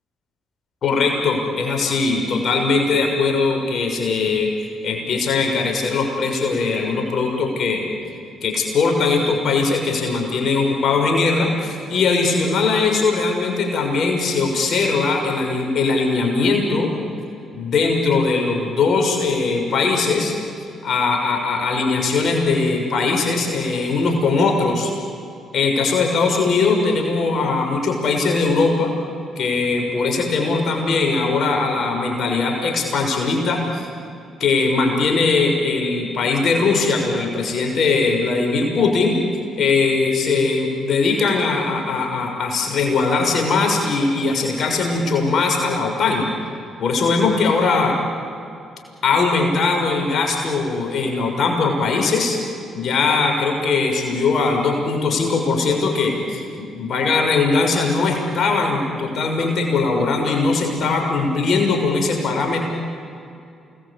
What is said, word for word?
Correcto, es así, totalmente de acuerdo que se empiezan a encarecer los precios de algunos productos que, que exportan estos países que se mantienen ocupados en guerra y adicional a eso realmente también se observa el, el alineamiento dentro de los dos eh, países a, a- a alineaciones de países eh, unos con otros. En el caso de Estados Unidos tenemos a muchos países de Europa que por ese temor también ahora a la mentalidad expansionista que mantiene el país de Rusia con el presidente Vladimir Putin, eh, se dedican a, a- a- a resguardarse más y, y acercarse mucho más a la OTAN. Por eso vemos que ahora ha aumentado el gasto en la OTAN por países, ya creo que subió al dos punto cinco por ciento que, valga la redundancia, no estaban totalmente colaborando y no se estaba cumpliendo con ese parámetro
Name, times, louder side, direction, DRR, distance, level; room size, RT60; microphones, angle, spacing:
voice 1, 0.8-4.5 4.8-7.8 8.4-16.9 17.5-20.3 20.8-24.9 25.5-28.9 29.4-33.9 34.4-39.1 39.6-46.3 46.8-47.9 49.0-52.4 52.7-62.6, left 4 dB, 60° left, 2 dB, 6.3 m, -20 dB
28.5 x 20.0 x 8.7 m, 2.5 s
hypercardioid pair, 50°, 0 cm